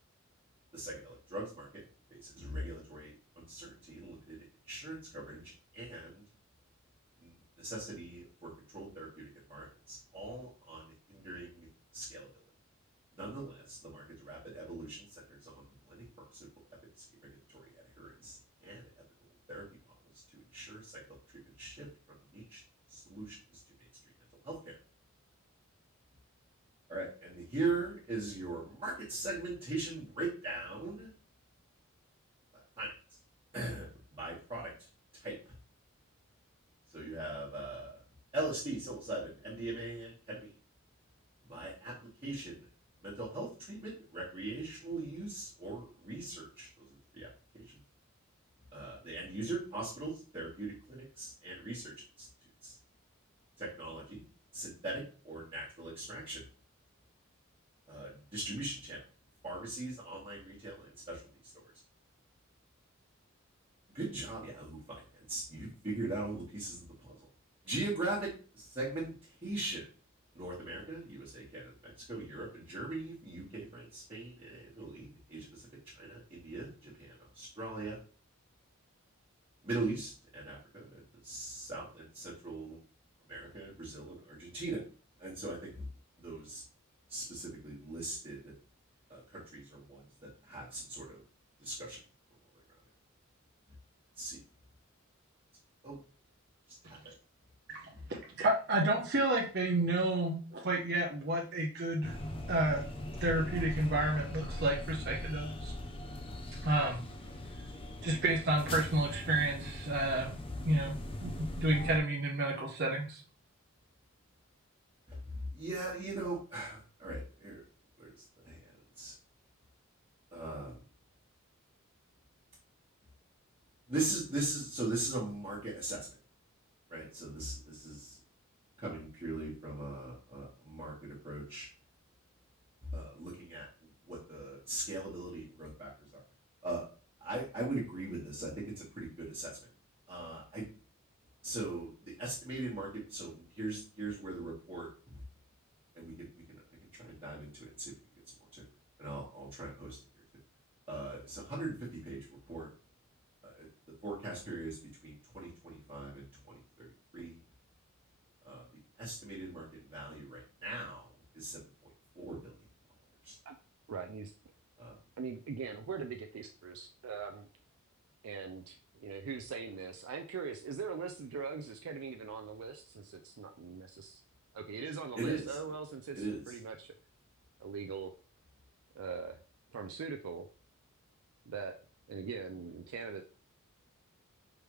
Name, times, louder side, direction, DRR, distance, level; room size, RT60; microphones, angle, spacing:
voice 1, 0.7-1.8 2.1-4.4 4.6-6.2 7.2-12.3 13.2-16.5 17.0-17.1 17.5-18.9 19.5-19.6 20.5-21.2 21.6-21.9 22.3-22.6 22.9-23.9 24.4-24.7 26.9-31.1 32.5-32.9 33.5-34.9 35.2-35.5 36.9-38.0 38.3-40.5 41.5-42.7 43.0-47.3 47.5-47.6 48.7-52.3 52.6-52.8 53.6-54.3 54.5-56.4 57.9-59.0 59.4-61.2 61.5-61.6 63.9-67.2 67.6-69.8 70.3-75.7 76.0-78.0 79.6-82.8 83.3-84.8 85.2-85.9 86.2-86.6 87.1-88.5 89.1-91.2 91.6-92.0 94.2-94.4 95.8-96.0 96.8-97.1 97.9-98.0 115.1-117.6 118.0-118.6 118.9-119.1 120.3-120.8 123.9-126.2 126.9-128.2 128.8-131.7 132.9-136.2 136.6-136.9 137.2-139.7 140.1-140.6 141.4-145.2 145.9-146.3 147.0-147.9 148.5-148.6 149.0-150.0 150.9-152.7 153.4-153.7 154.0-154.8 155.0-156.9 157.1-157.3 158.4-158.7 159.0-161.7 162.1-162.6 163.2-163.4 164.8-165.0 175.1-175.6 176.1-176.5, right 2 dB, 25° right, -9 dB, 1.5 m, -41 dB
voice 2, 98.4-102.2 102.5-102.8 103.2-105.7 106.6-107.0 108.0-110.4 110.6-113.2, right 1 dB, 50° right, -2 dB, 0.7 m, -31 dB
sound 1, 102.0-112.0, left 1 dB, 25° left, 0.4 m, -41 dB
voice 3, 163.9-164.3 165.2-167.5 168.2-174.2 174.5-176.9 177.6-178.1 178.9-179.4 179.7-180.5 181.5-181.7 182.1-183.2, right 5 dB, 80° right, 5 dB, 0.4 m, -41 dB
4.9 x 3.4 x 3.1 m, 0.37 s
head